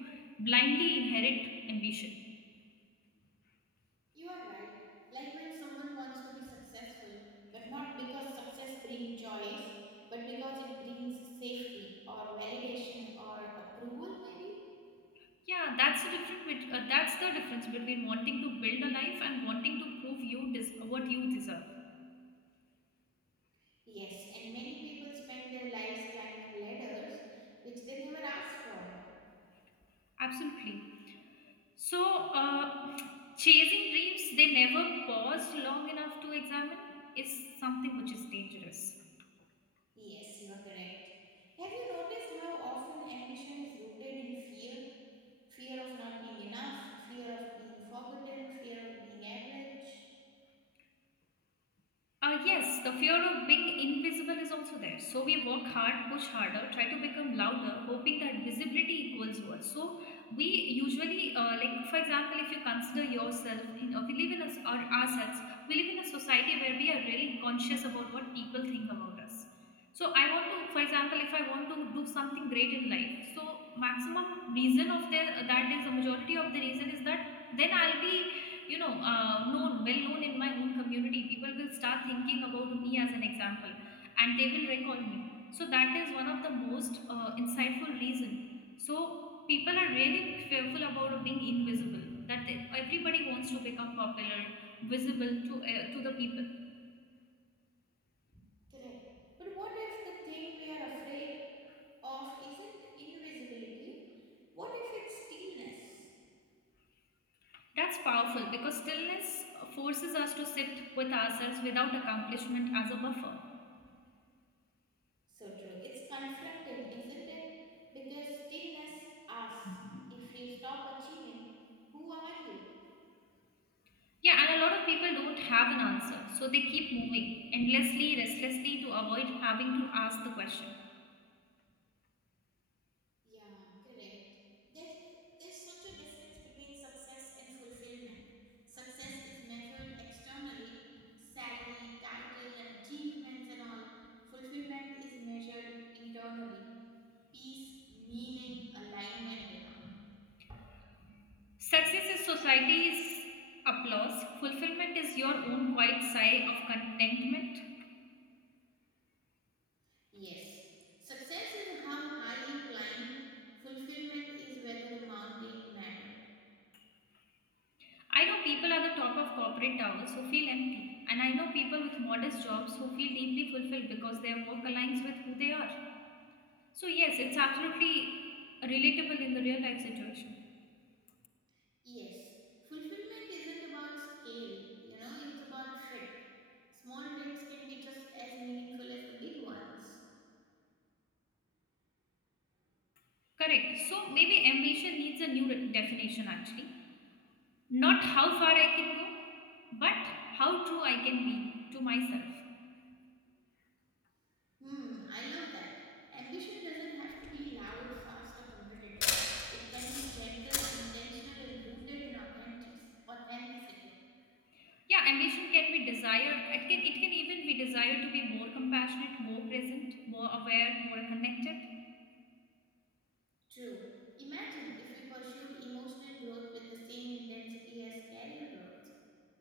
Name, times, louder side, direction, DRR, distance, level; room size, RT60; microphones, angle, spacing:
voice 1, 0.0-2.2 15.5-21.7 30.2-31.2 31.8-36.9 37.1-38.7 52.2-69.3 70.0-85.2 85.5-88.4 88.8-96.5 107.7-113.4 119.6-120.3 124.2-130.8 151.6-153.2 153.6-157.7 167.8-175.8 176.8-178.2 178.6-180.4 193.4-196.8 197.7-199.2 199.7-202.4 214.6-221.7, left 5 dB, 50° left, 7 dB, 1.5 m, -33 dB
voice 2, 4.1-4.8 5.1-7.2 7.5-14.6 23.9-29.1 40.0-44.9 45.5-50.0 98.3-98.4 98.7-99.1 99.4-101.4 102.0-104.0 104.5-106.1 113.8-113.9 115.3-117.4 117.9-119.8 120.1-121.5 121.9-122.6 129.8-130.0 133.2-134.2 134.7-138.2 138.7-140.8 141.3-143.9 144.3-146.7 147.3-150.1 150.5-150.6 150.9-151.2 152.4-152.5 160.1-160.6 161.0-163.2 163.6-166.2 181.8-182.3 182.6-186.1 186.8-190.0 204.6-205.7 206.1-209.1 209.5-212.7 213.1-213.9 223.5-223.8 224.2-228.7, right 1 dB, 25° right, -5 dB, 4.6 m, -46 dB
sound 1, 207.1-212.2, left 5 dB, 90° left, 4.3 m, -38 dB
18.5 x 18.0 x 8.9 m, 2.2 s
head